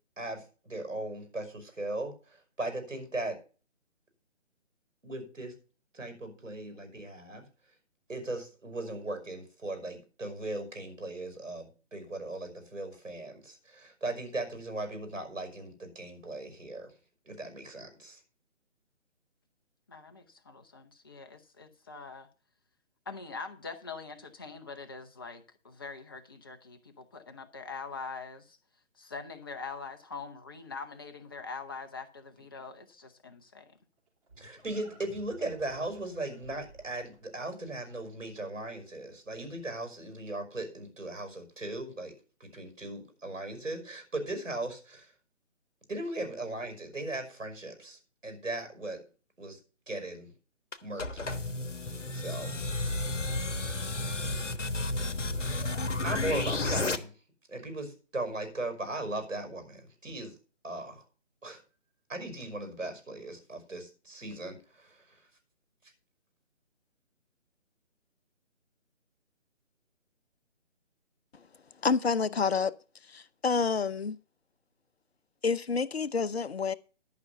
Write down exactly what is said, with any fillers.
have their own special skill. But I think that with this type of play like they have, it just wasn't working for like the real game players of Big Brother or like the real fans. So I think that's the reason why people not liking the gameplay here, if that makes sense. No, that makes total sense. Yeah, it's it's uh I mean, I'm definitely entertained, but it is like very herky jerky. People putting up their allies, sending their allies home, renominating their allies after the veto. It's just insane. Because if you look at it, the house was like not at the house didn't have no major alliances. Like usually the house usually are split into a house of two, like between two alliances. But this house they didn't really have alliances. They had friendships, and that what was getting murky. So I'm more about that. And people don't like her, but I love that woman. She is uh I think she's one of the best players of this season. I'm finally caught up. Um, if Mickey doesn't win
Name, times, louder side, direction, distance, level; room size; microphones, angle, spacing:
voice 1, 0.2-3.4 5.0-5.5 5.9-7.4 8.1-16.9 17.3-18.2 34.4-42.1 42.4-45.1 45.9-49.0 49.4-49.6 49.9-50.3 50.8-51.4 52.1-52.5 56.0-57.1 57.5-60.4 60.6-61.0 61.4-61.6 62.1-65.0, right 2 dB, 80° right, 5.5 m, -38 dB
voice 2, 19.9-22.3 23.1-28.6 29.0-33.7, left 4 dB, 20° left, 0.7 m, -43 dB
Livestock farm animals working animals, 33.7-38.7, right 2 dB, 25° right, 4.6 m, -55 dB
sound 1, 50.7-57.0, left 2 dB, 70° left, 1.3 m, -32 dB
voice 3, 71.8-72.7 73.1-74.2 75.4-76.7, left 5 dB, 55° left, 0.8 m, -28 dB
12.0 x 5.9 x 6.6 m
figure-of-eight pair, 150°, 38 cm